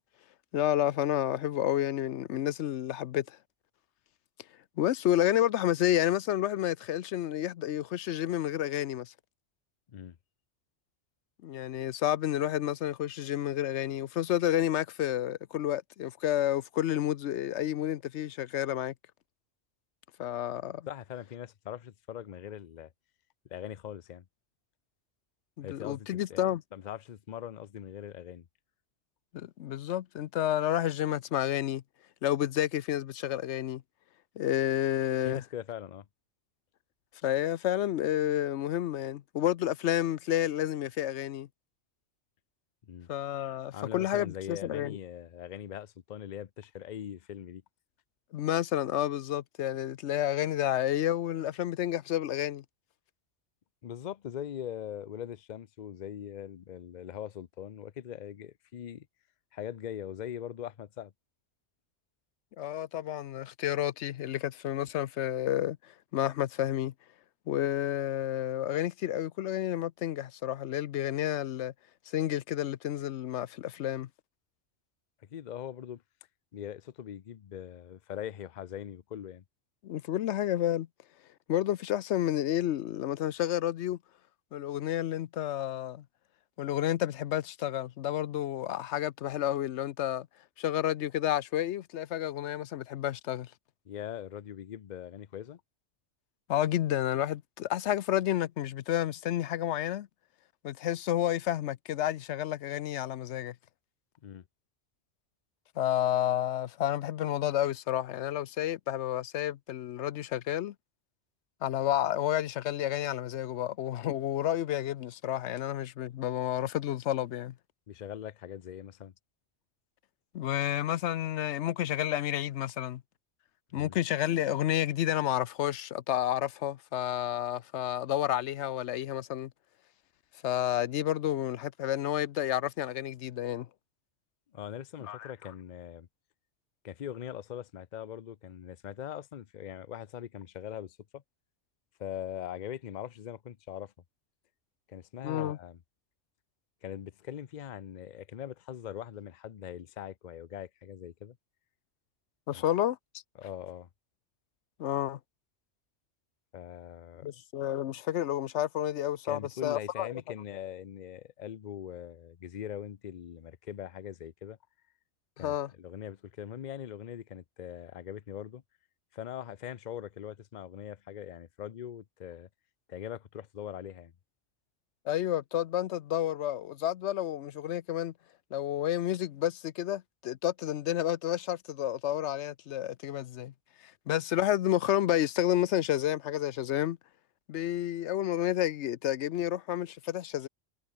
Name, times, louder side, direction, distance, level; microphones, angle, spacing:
voice 1, 0.5-3.4 4.8-9.1 11.4-18.9 20.2-20.9 25.6-26.6 29.3-31.8 32.2-33.8 34.4-35.4 37.2-41.5 43.1-45.0 48.3-52.6 62.6-65.8 66.1-66.9 67.5-71.7 72.1-74.1 79.8-80.9 81.5-84.0 84.5-86.0 86.6-90.3 90.6-93.5 96.5-100.1 100.6-103.5 105.8-110.7 111.6-117.5 120.3-123.0 123.7-129.5 130.4-133.7 135.1-135.3 145.2-145.6 152.5-153.0 154.8-155.2 157.2-160.1 165.4-165.7 175.1-178.1 178.5-183.5 183.8-187.0 187.5-190.5, left 12 dB, 90° left, 0.9 m, -30 dB
voice 2, 20.9-22.9 23.5-24.2 25.6-28.5 35.2-36.1 42.9-43.1 43.7-47.6 53.8-59.1 59.5-61.1 75.3-76.0 76.5-79.4 93.9-95.6 104.2-104.4 117.9-119.1 123.7-124.0 134.5-136.1 136.8-141.2 142.0-143.9 144.9-145.8 146.8-151.4 152.5-152.6 153.4-153.9 156.5-157.4 159.2-164.6 165.4-168.6 169.1-172.5 172.9-174.1, left 10 dB, 50° left, 0.7 m, -41 dB
omnidirectional pair, 1.2 m